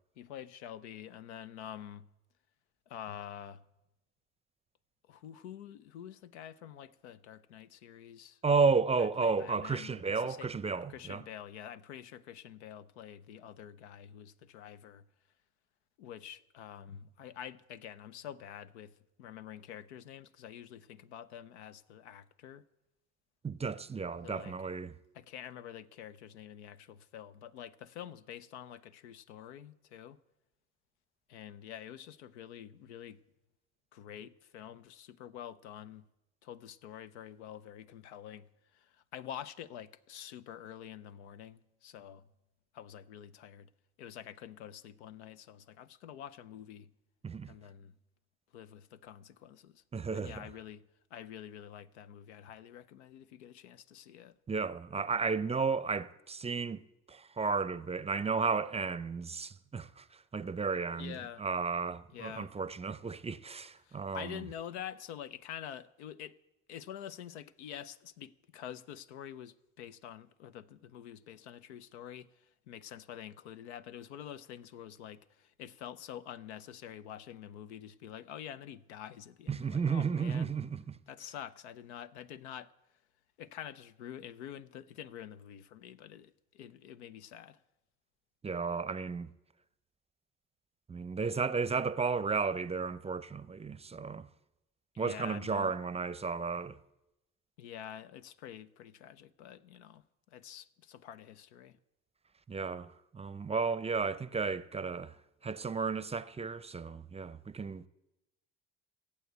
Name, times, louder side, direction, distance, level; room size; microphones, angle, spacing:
voice 1, 0.2-2.1 2.9-3.6 5.0-8.4 9.0-10.5 10.9-15.1 16.0-22.6 24.2-24.6 25.1-30.2 31.3-33.2 33.9-36.0 36.4-42.2 42.7-43.7 44.0-46.9 47.5-47.9 48.5-49.8 50.1-50.8 51.1-54.4 60.9-61.5 62.1-62.5 63.8-66.4 66.7-80.6 81.1-82.7 83.4-87.6 94.9-95.7 97.6-101.8, left 10 dB, 80° left, 0.7 m, -47 dB
voice 2, 8.4-11.2 23.4-24.9 47.2-47.5 49.9-50.5 54.5-56.8 57.1-60.0 60.3-64.4 79.5-81.0 88.4-89.3 90.9-94.3 95.0-96.8 102.5-105.1 105.4-107.8, right 5 dB, 20° right, 0.6 m, -33 dB
15.0 x 8.3 x 8.0 m
hypercardioid pair, 60°, 33 cm